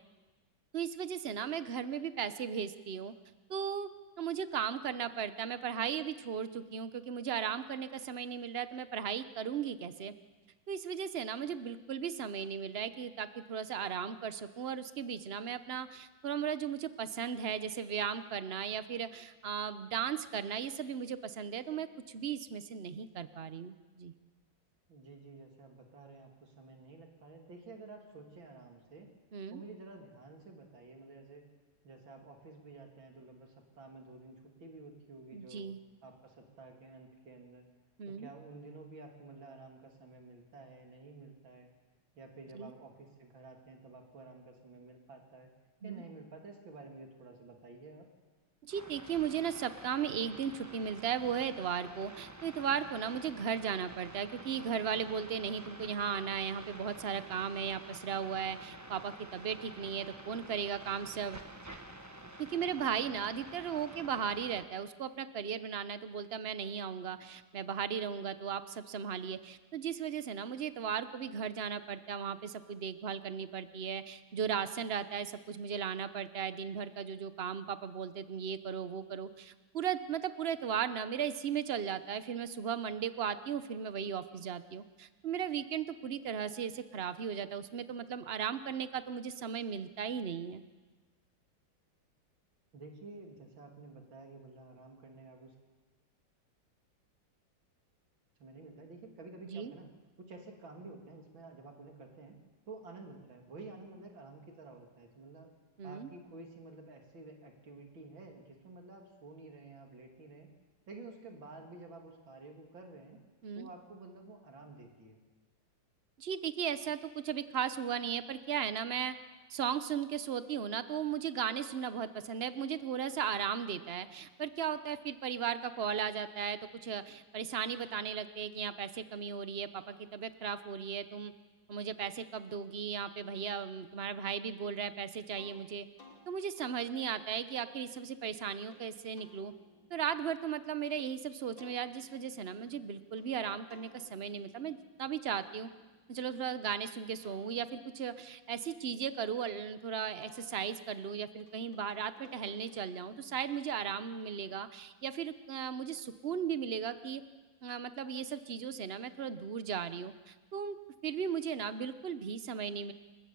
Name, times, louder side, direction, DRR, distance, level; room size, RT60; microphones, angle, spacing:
voice 1, 0.7-3.1 3.5-3.9 4.2-10.1 10.7-24.1 29.3-29.6 35.3-35.8 38.0-38.3 42.5-42.7 45.8-46.0 48.6-61.4 62.4-90.6 99.5-99.7 105.8-106.1 113.4-113.7 116.2-119.2 119.5-131.3 131.7-135.9 136.3-139.5 139.9-145.7 146.1-157.2 157.6-160.8 161.0-162.9, right 8 dB, 45° right, 12 dB, 0.8 m, -36 dB
voice 2, 24.9-29.1 29.5-31.5 31.8-35.7 36.0-37.7 38.1-41.7 42.2-45.5 45.8-48.1 92.7-95.5 98.4-99.9 100.2-102.3 102.7-105.5 105.8-110.5 110.9-113.2 113.6-115.2, right 3 dB, 85° right, 3 dB, 3.4 m, -51 dB
sound 1, 48.7-64.6, right 1 dB, 10° right, 1.2 m, -50 dB
sound 2, 135.4-135.6 136.0-136.2 136.6-138.8 139.1-141.1 141.6-143.3 143.7-146.6 147.0-149.7 150.2-153.2, left 4 dB, 85° left, 3.4 m, -61 dB
28.5 x 16.0 x 7.0 m, 1.3 s
omnidirectional pair, 2.1 m